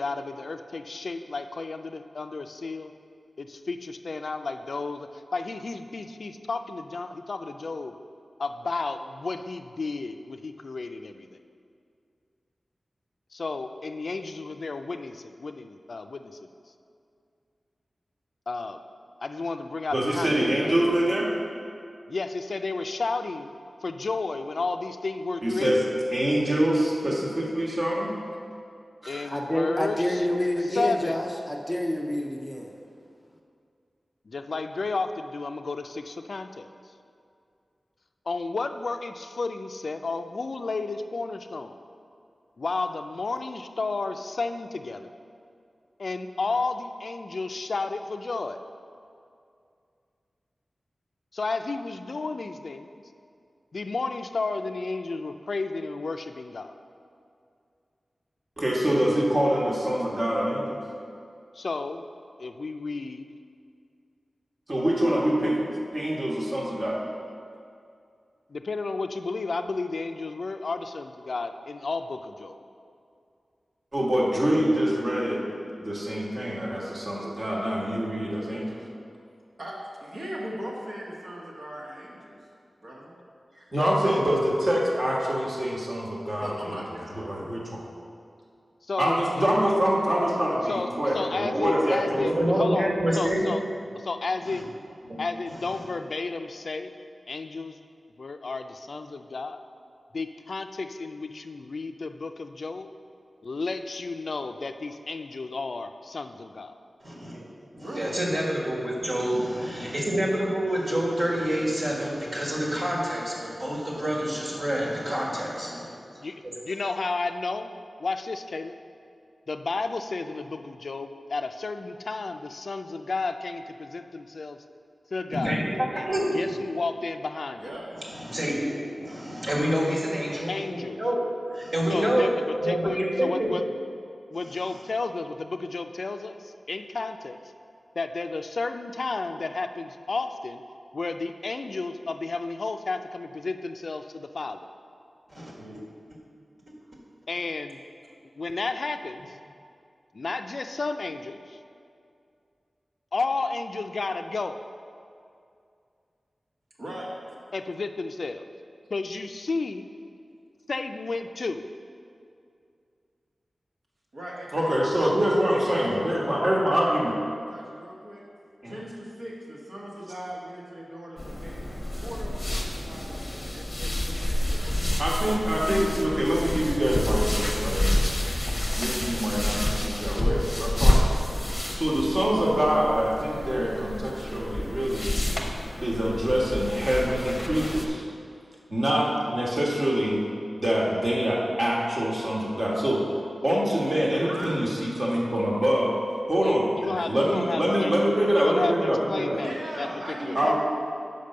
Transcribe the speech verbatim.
out of it. The earth takes shape like clay under the, under a seal. Its features stand out like those. Like he he's he's he's talking to John. He's talking to Job about what he did when he created everything. So, and the angels were there witnessing, witnessing, uh, witnessing this. Uh, I just wanted to bring out. Does it say the angels were there? Yes, it said they were shouting for joy when all these things were created. You said angels specifically shouting? I dare, I dare you to read it again, seven. Josh. I dare you to read it again. Just like Dre often do, I'm going to go to six for context. On what were its footing set, or who laid its cornerstone? While the morning stars sang together, and all the angels shouted for joy. So as he was doing these things, the morning stars and the angels were praising and worshiping God. Okay, so does it call them the sons of God? So, if we read... So which one are we picking? Angels or sons of God? Depending on what you believe, I believe the angels were are the sons of God in all book of Job. Oh, but Dre just read the same thing as the sons of God. Now you read it as angels. Uh, yeah, we both saying the sons of God are angels, brother. No, I'm saying, does the text actually say sons of God? Like which one? So I'm just, I'm just, I'm, I'm just trying to be so, clear. So as what it, as it, hold on. So, so, so as it, as it don't verbatim say angels were are the sons of God, the context in which you read the book of Job lets you know that these angels are sons of God. Yeah, it's inevitable with Job. It's inevitable with Job thirty-eight seven because of the context. Both the brothers just read the context. You, you know how I know? Watch this, Caleb. The Bible says in the book of Job, at a certain time, the sons of God came to present themselves to God. Guess who walked in behind them? Satan. And we know he's an angel. Angel. And we so, know. Particularly, so what, what, what Job tells us, what the book of Job tells us, in context, that there's a certain time that happens often where the angels of the heavenly host have to come and present themselves to the Father. And when that happens, not just some angels, all angels gotta go. Right. And present themselves. Because you see, Satan went too. Right. Okay, so here's what I'm saying. Here's my, here's my argument. Genesis six, the sons of God went into the daughters of men. I think, I think, okay, let me give you guys my So the sons of God, I think they're contextually really is addressing heavenly creatures, not necessarily that they are actual sons of God. So unto men, everything you see coming from above. Hold on, let me let me let me pick it up. Let me pick it up.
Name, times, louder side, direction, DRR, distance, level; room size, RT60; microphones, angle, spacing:
voice 1, 0.0-2.9 3.4-7.9 8.4-11.3 13.3-16.4 18.5-18.8 19.2-20.7 22.1-23.5 23.8-25.9 29.1-30.3 30.7-31.2 34.3-36.7 38.3-41.8 42.6-45.1 46.0-48.6 51.3-52.9 53.7-56.7 61.6-62.1 62.4-63.3 68.5-72.6 83.7-83.9 88.8-89.5 90.7-93.6 93.9-94.6 95.2-96.9 97.3-97.8 98.2-99.6 100.1-102.9 103.4-106.7 116.2-118.8 119.5-124.6 125.1-125.6 125.9-127.6 130.5-131.0 131.9-133.6 134.3-137.4 138.0-140.6 140.9-144.6 147.3-147.9 148.4-149.3 150.1-151.6 153.1-154.6 157.5-158.4 158.9-159.9 160.7-161.6 196.4-197.9 198.3-199.9 200.2-200.5, left 3 dB, 60° left, 7 dB, 0.3 m, -32 dB
voice 2, 19.9-21.3 25.4-25.8 26.1-28.1 58.6-60.8 64.7-65.7 65.9-67.0 73.9-75.4 75.8-78.8 83.7-86.6 87.1-87.8 89.0-92.4 164.5-167.1 168.6-168.7 175.0-177.8 178.8-181.0 181.7-185.1 185.8-188.0 188.7-190.2 190.5-193.0 193.4-195.9 196.3-199.4 200.3-200.5, equal, 35° right, -3 dB, 1.3 m, -25 dB
voice 3, 29.0-32.7, left 1 dB, ahead, 0 dB, 0.5 m, -28 dB
voice 4, 79.6-82.4 82.8-83.2 83.5-83.7 86.3-87.5 107.8-108.1 127.6-127.9 156.8-157.1 164.1-164.7 165.5-166.8 167.5-168.2 168.6-171.7 172.0-174.7 176.0-176.4 194.1-194.6 196.8-197.1 199.4-200.5, equal, 70° right, -5 dB, 1.6 m, -39 dB
voice 5, 92.1-93.5 94.4-94.6 95.0-95.2 95.5-95.7 107.0-107.4 107.7-115.9 125.3-126.5 128.1-132.3 132.6-133.5 134.3-134.5 145.3-145.8, equal, 50° right, -5 dB, 1.7 m, -27 dB
sound 1, 171.2-187.9, left 1 dB, 25° left, 0.8 m, -28 dB
5.3 x 5.2 x 6.6 m, 2.4 s
wide cardioid pair, 95°, 0 cm